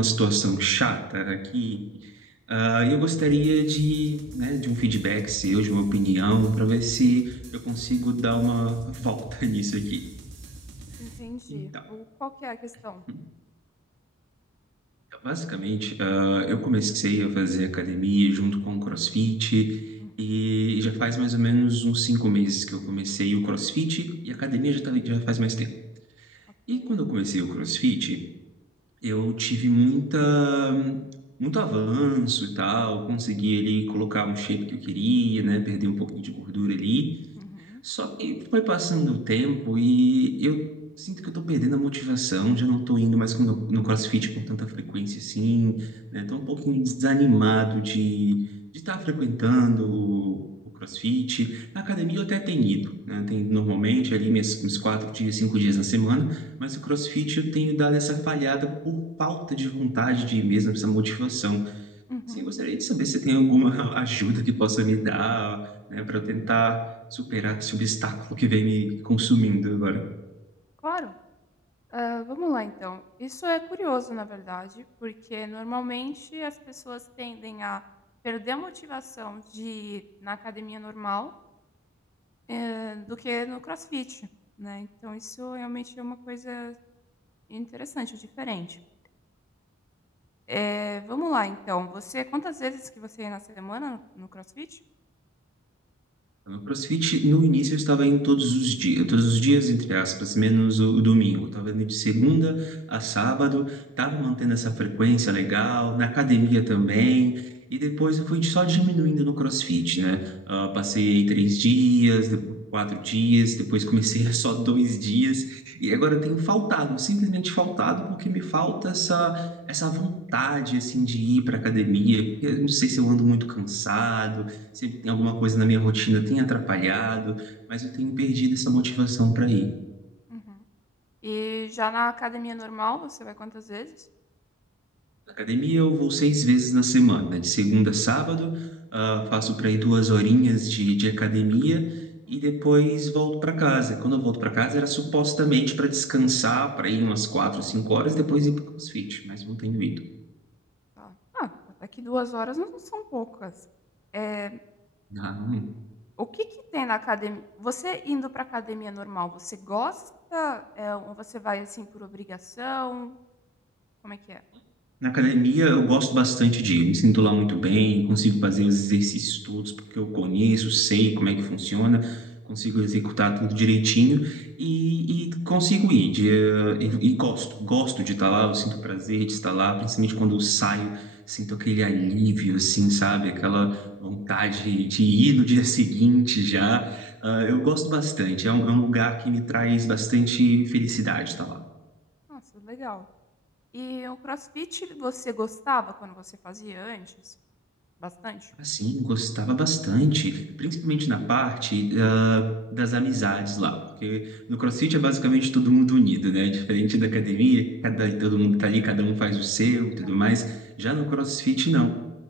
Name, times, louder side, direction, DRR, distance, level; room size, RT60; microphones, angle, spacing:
voice 1, 0.0-1.8 2.5-10.0 11.5-11.8 13.1-13.2 15.2-19.8 20.2-25.7 26.7-28.2 29.0-31.0 31.4-37.1 37.8-40.6 41.0-45.8 46.1-48.4 48.7-50.4 50.8-61.7 62.3-65.6 65.9-66.8 67.1-70.0 96.5-107.3 107.7-110.2 110.5-127.4 127.7-129.7 135.4-138.7 138.9-141.9 142.3-149.9 155.1-155.6 165.0-172.2 172.5-191.6 198.6-211.9, right 2 dB, 80° right, 8 dB, 1.6 m, -23 dB
sound 1, 3.2-11.2, right 2 dB, 65° right, 2.3 m, -44 dB
voice 2, 11.0-13.0 20.0-20.1 26.7-27.0 37.4-37.8 62.1-62.5 70.8-71.1 71.9-77.8 78.2-81.3 82.5-84.2 84.6-86.8 87.5-88.8 90.5-94.8 130.3-130.6 131.2-134.1 142.3-142.4 151.0-151.5 151.9-153.5 154.1-154.6 156.2-156.5 156.7-160.0 160.3-163.2 164.0-164.4 183.7-183.8 192.3-193.1 193.7-197.3 198.0-198.5, left 2 dB, 15° left, 15 dB, 0.5 m, -33 dB
15.5 x 11.5 x 7.3 m, 1.1 s
head